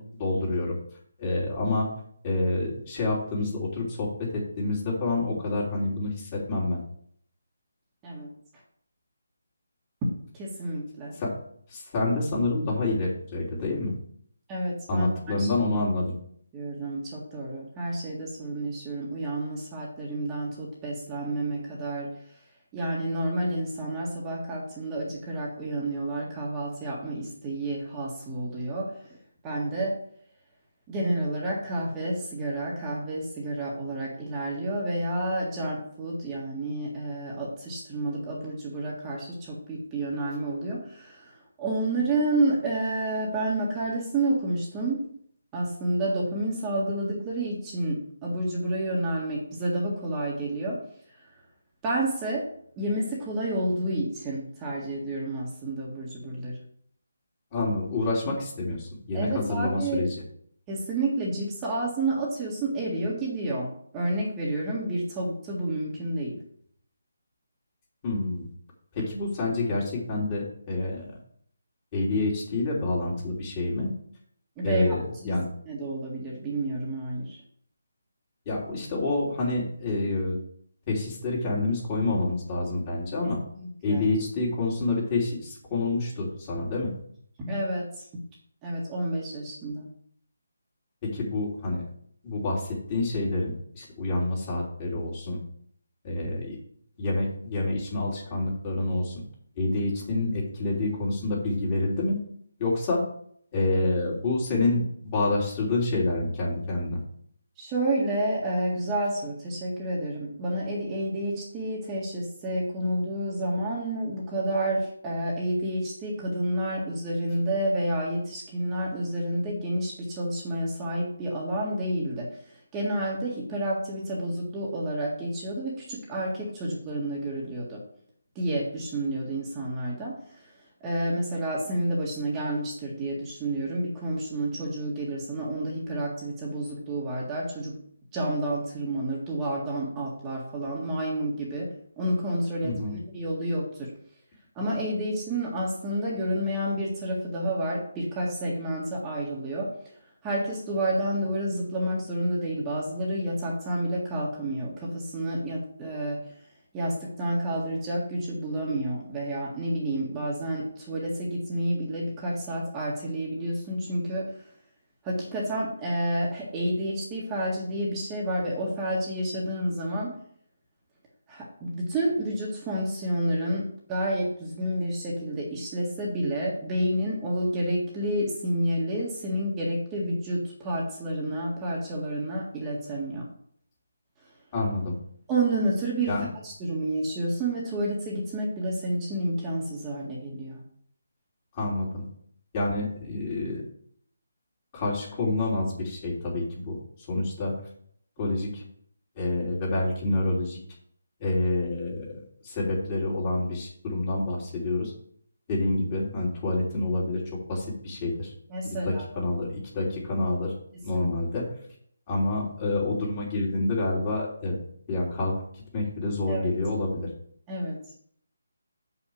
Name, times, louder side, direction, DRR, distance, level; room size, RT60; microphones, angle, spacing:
voice 1, 0.2-0.7 1.2-1.9 2.2-6.8 11.2-11.4 11.7-13.9 14.9-16.1 57.5-60.1 68.0-68.5 68.9-71.1 71.9-73.9 74.6-75.5 78.4-80.4 80.9-83.4 83.8-86.9 91.0-91.8 92.2-95.4 96.0-96.6 97.0-99.2 99.6-102.2 102.6-103.0 103.5-107.0 142.6-143.0 184.5-184.9 186.1-186.3 191.5-192.0 192.5-193.6 194.7-196.8 197.1-197.6 198.2-198.6 199.2-200.6 201.2-204.9 205.5-207.2 207.5-208.3 208.6-210.5 210.8-211.5 212.1-214.6 214.9-217.1, left 2 dB, 30° left, -4 dB, 3.2 m, -28 dB
voice 2, 8.0-8.4 10.0-10.1 10.3-11.2 14.5-15.5 16.5-22.4 22.7-29.2 29.4-30.0 30.9-45.1 45.5-50.8 51.1-51.4 51.8-52.5 52.8-56.6 59.1-60.1 60.7-66.4 74.6-77.4 83.5-84.1 87.4-88.1 88.6-89.9 107.6-127.8 128.3-137.8 138.1-143.9 144.5-149.7 150.2-156.3 156.7-164.5 165.0-170.2 171.3-183.3 184.2-184.3 185.3-190.6 208.5-209.1 210.9-211.1 216.3-216.5 217.5-217.9, right 1 dB, 15° right, -5 dB, 1.8 m, -30 dB
6.4 x 5.8 x 6.4 m, 0.64 s
figure-of-eight pair, 155°, 0 cm